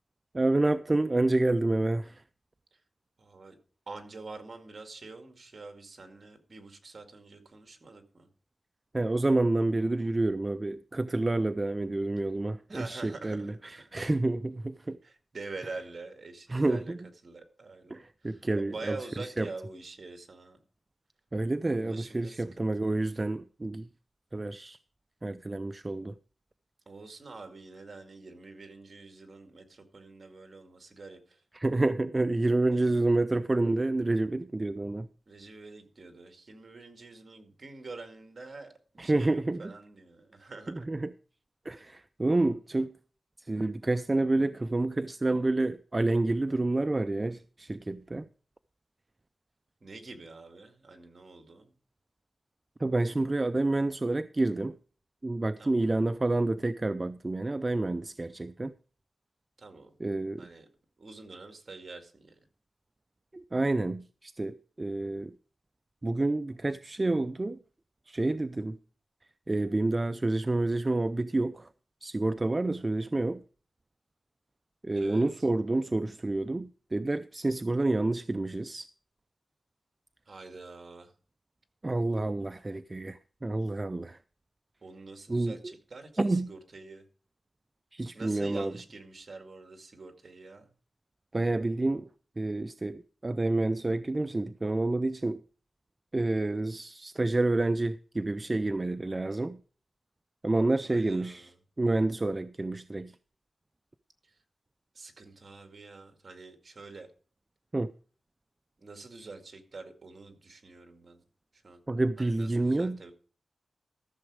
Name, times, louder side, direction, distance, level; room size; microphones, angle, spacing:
voice 1, 0.3-2.2 8.9-15.0 16.5-17.0 17.9-19.0 19.4-19.5 21.3-23.9 24.3-24.8 25.2-26.1 31.5-35.1 39.0-39.7 40.7-41.1 41.6-42.9 43.5-48.3 52.8-54.8 55.2-58.7 60.0-60.5 63.3-65.3 66.0-67.6 68.1-68.8 69.5-71.7 72.0-73.4 74.8-78.9 81.8-84.2 85.3-85.7 86.2-86.5 87.9-88.7 91.3-92.1 92.4-95.4 96.1-99.6 100.4-101.5 101.8-103.1 107.7-107.9 111.9-113.0, right 2 dB, 30° right, 0.4 m, -29 dB
voice 2, 3.2-3.6 3.9-8.3 12.7-13.5 15.0-16.9 17.2-20.6 21.7-22.9 26.9-31.4 32.7-33.1 35.3-40.9 49.8-51.7 55.6-55.9 59.6-59.9 60.4-60.7 61.0-62.4 74.9-75.5 80.3-81.1 84.8-87.1 88.1-90.7 100.8-101.6 104.2-104.4 104.9-107.1 108.8-111.2 111.5-111.8 112.2-113.1, right 3 dB, 55° right, 2.1 m, -46 dB
14.0 x 7.1 x 4.9 m
wide cardioid pair, 75°, 0 cm